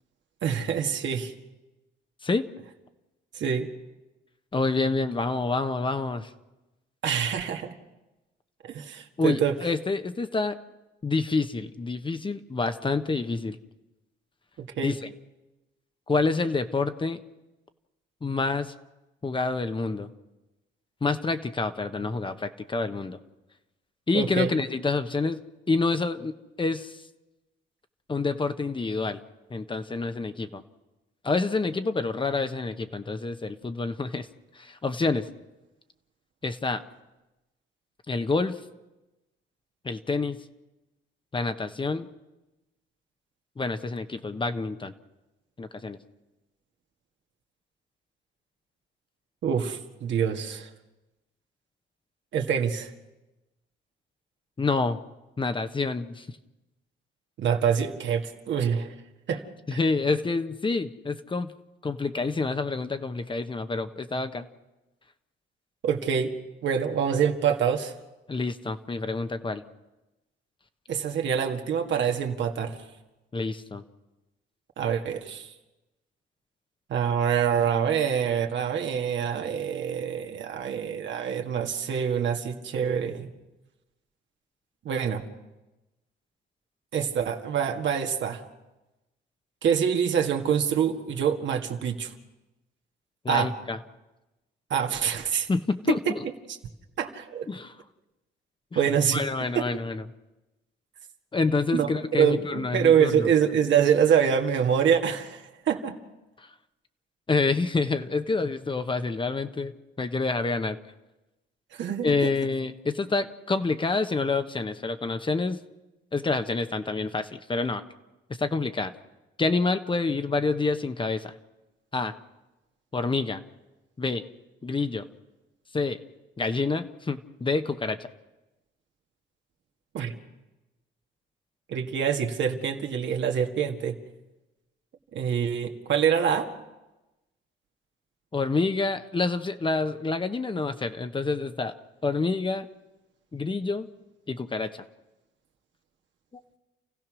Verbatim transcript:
Sí, ¿Sí? sí. Muy bien, bien, vamos, vamos, vamos. Te Uy, toca. este, este está difícil, difícil, bastante difícil. Ok. Dice, ¿cuál es el deporte más jugado del mundo? Más practicado, perdón, no jugado, practicado del mundo. Y Ok. creo que necesitas opciones y no es, es un deporte individual, entonces no es en equipo. A veces en equipo, pero rara vez en equipo, entonces el fútbol no es. Opciones. Está el golf, el tenis, la natación. Bueno, este es en equipos, badminton, en ocasiones. Uf, Dios. El tenis. No, natación. Natación. ¿Qué? Uy. Sí, es que sí, es com- complicadísima esa pregunta, complicadísima, pero estaba acá. Ok, bueno, vamos empatados. Listo, mi pregunta, ¿cuál? Esta sería la última para desempatar. Listo. A ver. A ver, a ver, a ver, a ver, a ver, a ver, no sé, una así chévere. Bueno, esta, va, va esta. ¿Qué civilización construyó Machu Picchu? La A. Inca. A. Bueno, Bueno, sí. bueno, bueno, bueno. Entonces No, creo que es mi pero, turno, es mi pero eso, turno. eso, eso ya se la sabía de memoria. Eh, es que así estuvo fácil, realmente me quiere dejar ganar. Eh, esta está complicada si no le doy opciones, pero con opciones es que las opciones están también fáciles, pero no, está complicada. ¿Qué animal puede vivir varios días sin cabeza? A, hormiga, B, grillo, C, gallina, D, cucaracha. Bueno, creí que iba a decir serpiente, yo le dije la serpiente. Eh, ¿cuál era la A? Hormiga, las opci- las- la gallina no va a ser, entonces está hormiga, grillo y cucaracha.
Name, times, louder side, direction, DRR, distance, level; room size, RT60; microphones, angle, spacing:
voice 1, 0.4-1.3 3.3-3.7 7.0-7.7 8.6-9.5 14.6-14.9 24.1-24.6 49.4-50.7 52.3-52.9 57.4-58.9 59.3-59.5 59.7-59.8 65.8-66.3 66.6-67.9 70.9-72.8 74.8-75.5 76.9-83.3 84.9-85.2 86.9-88.4 89.6-92.1 93.3-93.5 94.7-95.5 96.5-96.6 97.0-97.5 98.8-99.2 99.6-99.7 101.7-101.9 102.2-106.0 111.8-112.1 129.9-130.1 131.7-133.9 135.1-136.5, right 8 dB, 70° right, 4 dB, 1.9 m, -25 dB
voice 2, 4.5-6.3 9.2-10.6 11.0-13.6 14.8-15.1 16.1-17.2 18.2-18.7 19.2-20.1 21.0-23.2 24.1-25.4 25.7-27.0 28.1-29.2 29.5-30.6 31.2-34.3 34.5-35.3 36.4-36.8 38.1-38.6 39.8-40.4 41.3-42.1 43.6-44.9 45.6-46.0 54.6-55.0 55.4-56.3 59.7-61.5 61.8-64.5 68.3-69.6 73.3-73.8 93.2-93.8 95.5-96.2 97.5-97.8 98.7-98.9 99.1-100.0 101.3-103.3 106.4-106.5 107.3-109.7 110.0-110.8 112.0-115.6 116.1-117.8 118.4-118.9 119.4-121.3 121.9-122.1 122.9-123.4 124.0-124.2 124.6-125.1 125.7-126.0 126.4-128.1 138.3-141.7 142.0-142.7 143.3-143.9 144.3-144.8 146.3-146.4, left 3 dB, 25° left, 9 dB, 1.0 m, -27 dB
29.0 x 15.5 x 6.2 m, 1.0 s
cardioid pair, 90°, 20 cm